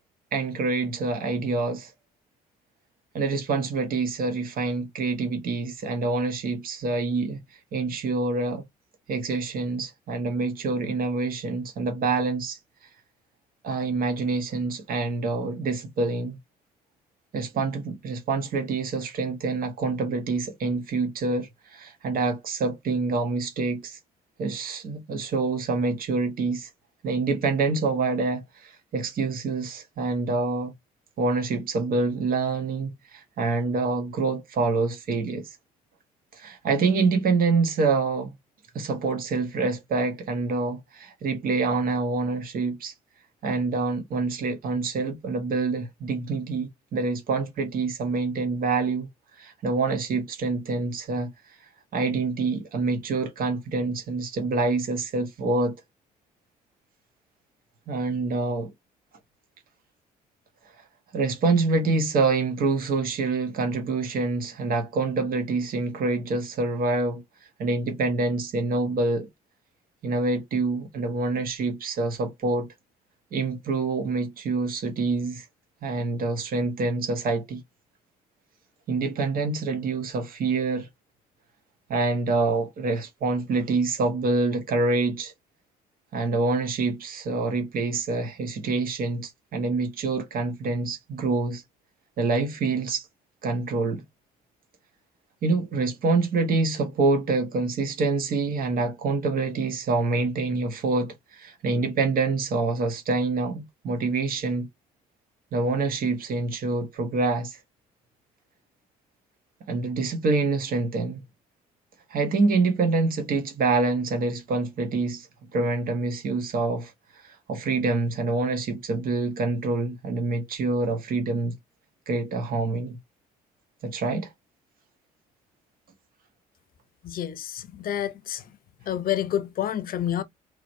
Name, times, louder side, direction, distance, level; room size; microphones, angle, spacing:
voice 1, 0.3-1.9 3.1-7.4 7.7-8.6 9.1-12.6 13.6-16.4 17.3-24.0 24.4-26.7 27.0-30.7 31.2-35.6 36.3-38.3 38.8-42.9 43.4-49.1 49.4-51.3 51.9-55.8 57.9-58.7 61.1-67.2 67.6-69.3 70.0-72.7 73.3-75.5 75.8-77.6 78.9-80.9 81.9-85.3 86.1-91.6 92.2-93.1 93.4-94.0 95.4-104.7 105.5-107.6 109.7-111.2 112.1-115.3 115.5-121.6 122.1-123.0 123.8-124.3, right 3 dB, 60° right, 1.6 m, -26 dB
voice 2, 127.0-128.4 128.9-130.2, left 11 dB, 60° left, 0.7 m, -28 dB
3.6 x 3.3 x 3.2 m
supercardioid pair, 70°, 17 cm